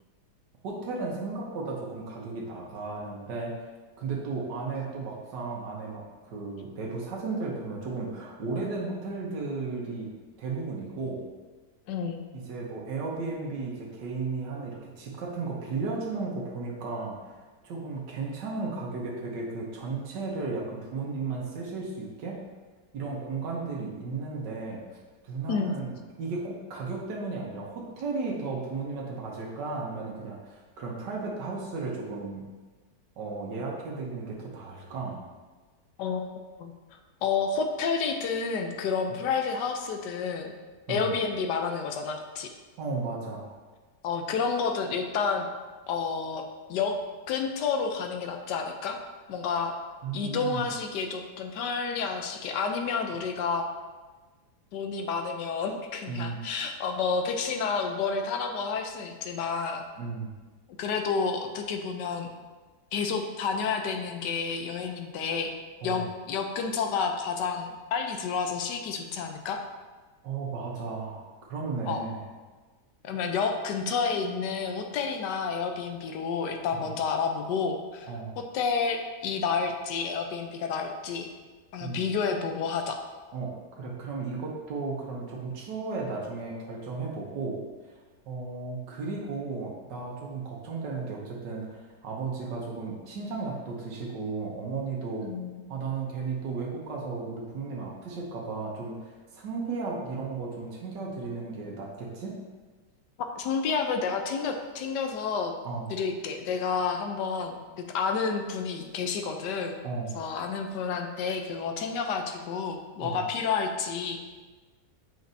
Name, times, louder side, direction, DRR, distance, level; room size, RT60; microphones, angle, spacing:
voice 1, 0.6-3.5 4.0-10.1 10.4-11.2 12.3-22.4 22.9-25.0 25.2-32.4 33.2-35.2 40.9-41.2 42.8-43.5 50.0-50.6 56.1-56.4 60.0-60.3 65.8-66.0 70.2-72.2 76.7-76.9 78.1-78.4 81.8-82.0 83.3-88.0 88.3-95.3 95.7-102.4 105.6-106.0 109.8-110.2 113.0-113.2, right 4 dB, 80° right, -2 dB, 1.6 m, -34 dB
voice 2, 11.9-12.2 25.5-25.7 36.0-36.7 37.2-40.5 40.9-42.5 44.0-45.5 45.9-47.0 47.3-49.0 49.3-49.7 50.1-53.7 54.7-59.8 60.8-62.3 62.9-65.5 65.8-69.6 71.9-72.0 73.0-78.1 78.5-81.3 81.7-83.0 95.2-95.6 103.3-105.5 105.9-107.6 107.9-109.8 110.1-114.2, left 5 dB, 80° left, 4 dB, 1.3 m, -30 dB
7.7 x 5.2 x 2.6 m, 1.3 s
omnidirectional pair, 1.8 m